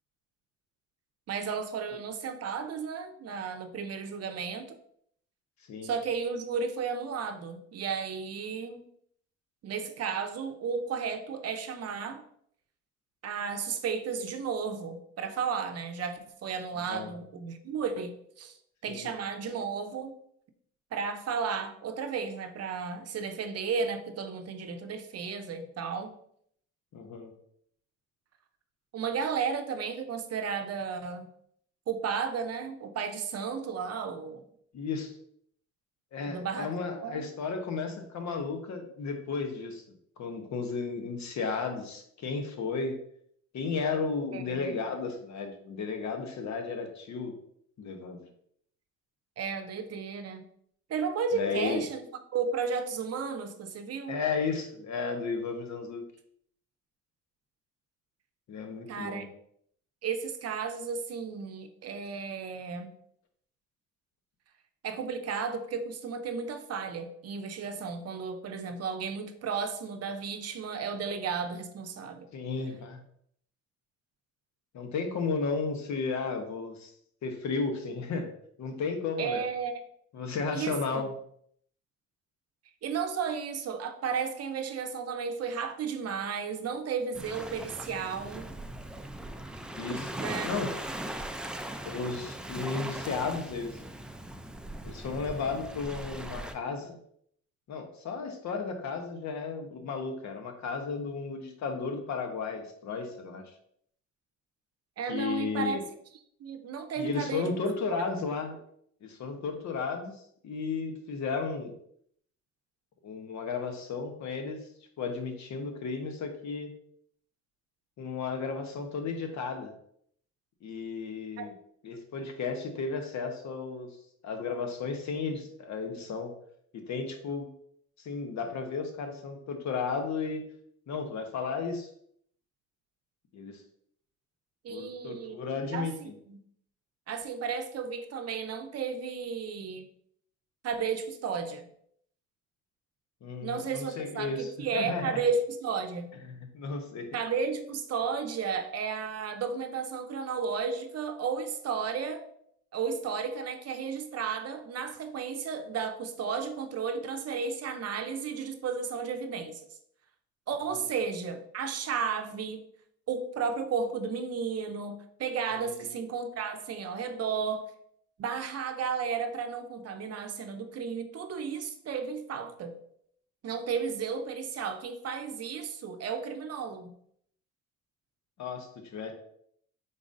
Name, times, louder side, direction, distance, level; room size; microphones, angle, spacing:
voice 1, 1.3-4.8 5.8-8.9 9.6-12.2 13.2-18.6 18.8-20.2 20.9-26.2 28.9-31.3 31.9-34.4 36.3-36.7 37.0-37.3 44.3-44.8 49.4-50.5 50.9-52.0 52.3-54.2 58.9-59.3 60.0-62.9 64.8-72.3 79.2-79.8 80.5-81.0 82.8-88.5 90.2-90.5 105.0-105.8 106.4-107.5 108.2-108.3 121.4-121.5 134.6-135.4 135.7-136.4 137.1-139.9 140.6-141.7 143.4-146.1 147.1-152.2 152.7-159.6 160.5-162.7 163.1-167.7 168.2-172.8 173.4-176.9, right 6 dB, 55° right, 0.6 m, -33 dB
voice 2, 16.7-17.1 18.9-19.1 26.9-27.3 34.7-35.1 36.1-39.8 40.2-43.0 43.5-47.3 47.8-48.3 51.3-51.8 54.1-56.0 58.5-59.3 72.3-73.0 74.7-76.9 77.2-78.3 78.6-79.4 80.1-81.1 89.8-90.1 90.4-90.7 91.8-93.8 94.8-97.0 97.7-103.5 105.1-105.8 107.0-108.6 109.0-111.7 113.0-114.6 115.0-116.7 118.0-119.7 120.6-121.5 121.8-123.9 124.2-126.3 126.7-127.5 128.0-130.5 130.9-131.9 133.3-133.6 134.7-136.2 143.2-145.0 146.3-147.1 165.6-165.9 178.4-179.1, left 4 dB, 65° left, 1.0 m, -34 dB
Waves surf, 87.1-96.5, right 1 dB, 5° right, 0.3 m, -39 dB
5.1 x 3.9 x 2.5 m
cardioid pair, 90°, 30 cm